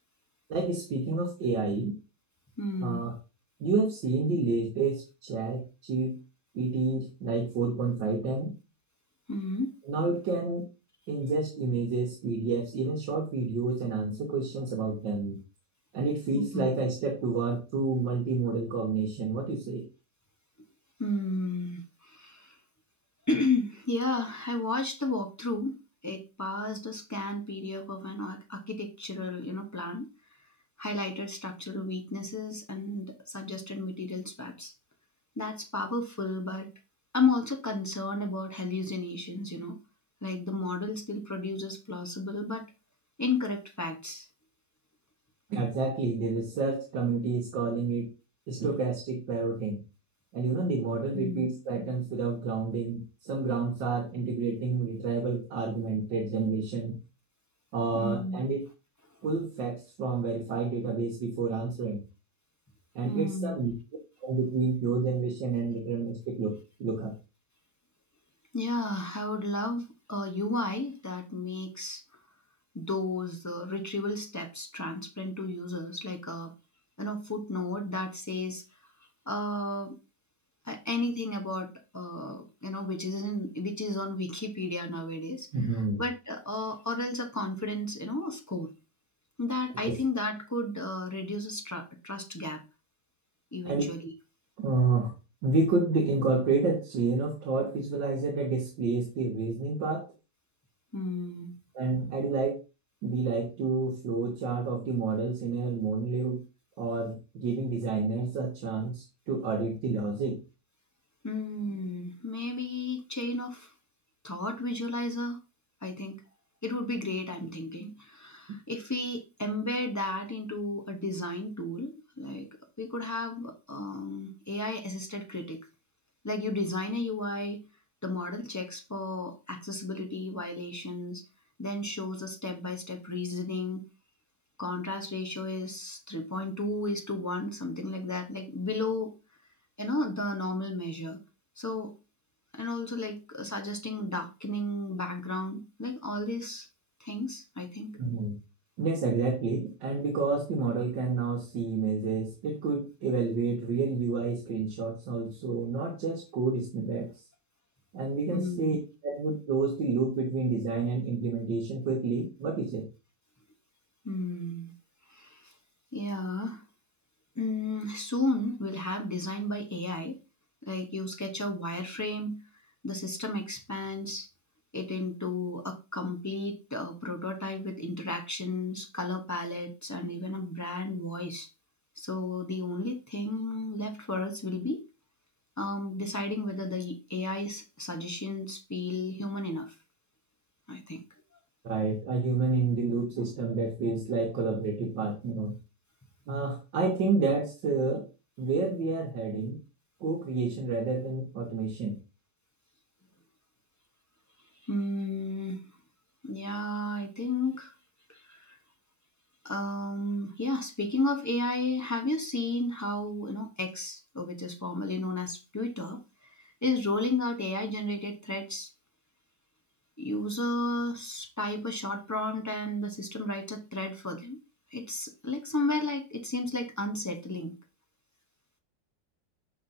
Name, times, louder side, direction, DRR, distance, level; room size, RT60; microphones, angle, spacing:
voice 1, 0.5-1.9 2.8-3.1 3.6-6.2 6.5-8.5 9.9-10.7 11.1-15.4 15.9-19.9 45.5-48.1 48.5-49.8 50.3-57.0 57.7-58.6 59.2-62.0 63.0-63.7 64.2-67.1 85.5-86.0 89.8-90.0 93.6-93.8 94.6-95.1 95.4-100.0 101.8-102.6 103.0-106.4 106.8-110.4 148.0-148.4 148.8-157.1 157.9-158.8 159.0-162.9 191.6-195.5 196.3-198.1 198.4-199.6 200.0-202.0, right 4 dB, 85° right, 2 dB, 2.0 m, -29 dB
voice 2, 2.6-3.0 9.3-9.7 16.3-16.7 21.0-22.5 23.3-25.8 26.0-30.1 30.8-34.7 35.4-36.7 37.1-39.8 40.2-42.6 43.2-44.3 51.1-51.4 57.9-58.4 63.0-63.5 68.5-72.0 72.7-76.5 77.0-78.6 79.3-79.9 80.6-88.7 89.4-92.6 93.5-94.1 100.9-101.5 111.2-113.7 114.2-115.4 115.8-116.2 116.6-122.5 122.8-125.6 126.2-127.6 128.0-131.2 131.6-133.8 134.6-139.1 139.8-141.2 141.6-141.9 142.5-146.7 147.0-148.0 158.3-158.8 164.0-164.7 165.1-165.5 165.9-166.6 167.4-170.2 170.6-172.4 172.8-174.3 174.7-181.5 182.0-184.8 185.6-189.7 190.7-191.0 204.6-205.6 206.2-207.7 208.1-208.6 209.4-216.0 216.4-218.7 220.0-224.4 224.7-227.6, left 2 dB, 25° left, 3 dB, 0.4 m, -33 dB
9.3 x 5.7 x 2.7 m, 0.29 s
omnidirectional pair, 1.9 m